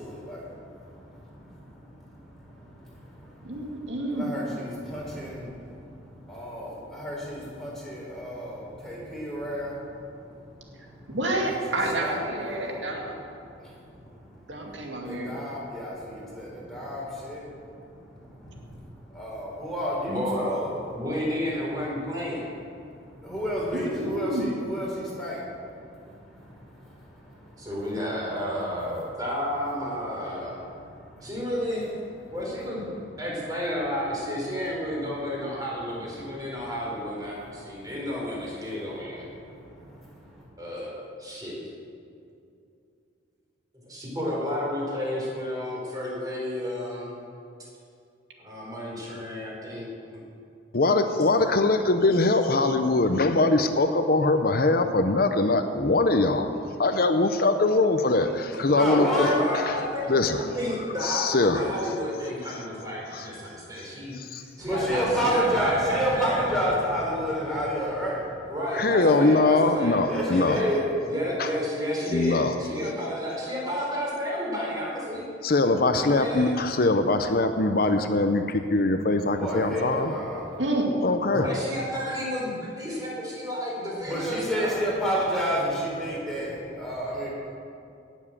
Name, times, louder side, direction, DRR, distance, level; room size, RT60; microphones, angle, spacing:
voice 1, 0.0-1.9 2.1-3.6 3.8-10.1 10.5-11.6 12.0-12.8 13.6-14.3 14.6-18.0 18.3-18.7 19.1-20.7 22.8-25.4 25.9-27.7 30.9-31.3 36.3-36.4 37.8-37.9 39.2-40.4 58.7-59.4 64.6-68.5 69.0-69.5 70.1-70.9 79.3-80.6 84.0-87.3, equal, ahead, -5 dB, 3.9 m, -31 dB
voice 2, 3.4-4.4 11.1-13.2 14.5-15.4 23.7-24.6 80.6-81.0, right 1 dB, 80° right, 0 dB, 2.3 m, -29 dB
voice 3, 20.0-20.6 20.9-22.5 27.6-30.6 31.2-31.9 32.3-32.8 33.2-39.3 40.6-41.6 43.8-47.1 48.4-49.9 50.1-50.2 59.3-60.0 60.4-64.1 64.6-66.8 68.5-70.0 70.3-70.7 71.0-75.2 75.9-76.5 81.3-84.9, equal, 20° right, -4 dB, 4.2 m, -31 dB
voice 4, 50.7-56.5 56.8-59.8 60.1-60.5 61.0-61.7 63.1-63.3 64.1-64.4 68.7-70.6 71.4-71.5 72.1-72.6 75.4-80.1 81.0-81.5, left 2 dB, 55° left, 8 dB, 0.7 m, -22 dB
18.0 x 7.3 x 7.4 m, 2.5 s
head